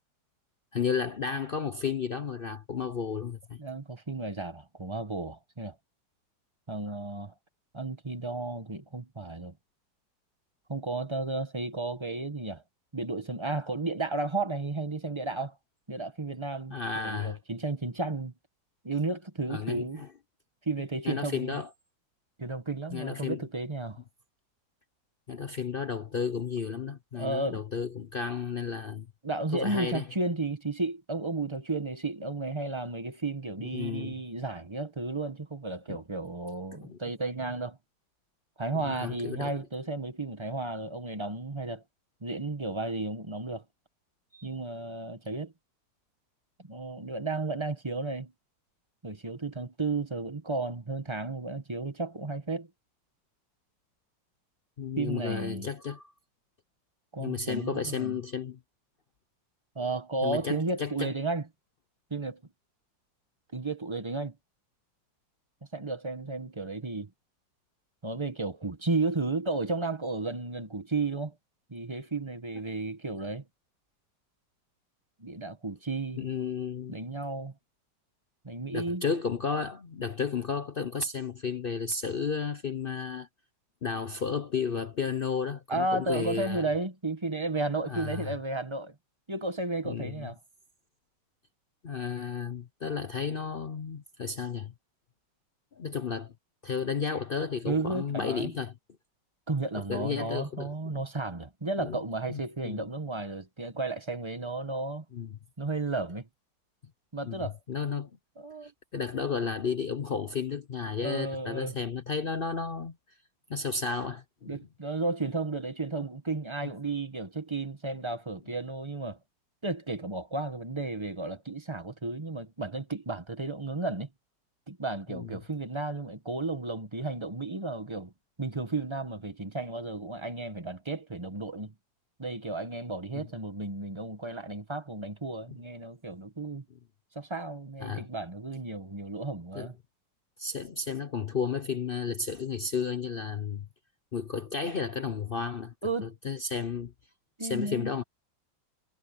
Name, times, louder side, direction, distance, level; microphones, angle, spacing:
voice 1, 0.7-3.6 16.7-17.4 19.5-20.1 21.0-21.7 22.9-23.5 25.3-29.1 29.5-30.1 33.7-34.2 35.9-36.0 36.8-37.0 38.7-39.5 44.3-44.5 54.8-56.1 57.2-58.6 60.2-61.1 76.2-77.0 78.7-83.3 83.8-86.7 87.9-88.3 89.8-90.3 91.8-94.7 95.8-96.3 96.6-98.7 99.7-101.0 101.8-102.0 102.3-102.8 105.1-105.4 107.3-108.1 108.6-113.0 113.5-114.6 125.1-125.4 133.1-133.3 135.5-135.6 137.8-138.1 139.5-139.7 140.4-143.7 144.1-145.7 146.0-146.9 147.4-148.0, left 6 dB, 65° left, 0.5 m, -33 dB
voice 2, 3.6-5.7 6.7-7.3 7.7-9.5 10.7-12.6 12.9-15.6 15.9-18.3 18.8-20.0 20.6-21.6 22.4-24.0 27.1-27.6 29.2-37.8 38.6-41.8 42.2-43.6 44.4-45.5 46.6-48.3 49.0-52.7 55.0-55.7 57.1-58.2 59.7-61.5 62.1-62.4 63.5-64.4 65.7-67.1 68.0-71.3 71.7-73.5 75.2-76.2 76.9-77.5 78.4-79.0 85.7-88.9 89.3-90.4 97.6-98.5 99.5-105.0 105.6-106.3 107.1-107.6 108.4-108.7 111.0-111.7 114.5-119.2 119.6-124.1 124.7-128.1 128.4-131.7 132.2-136.6 137.1-139.7 145.8-146.1 147.4-147.9, right 3 dB, 15° right, 1.2 m, -33 dB
omnidirectional pair, 2.0 m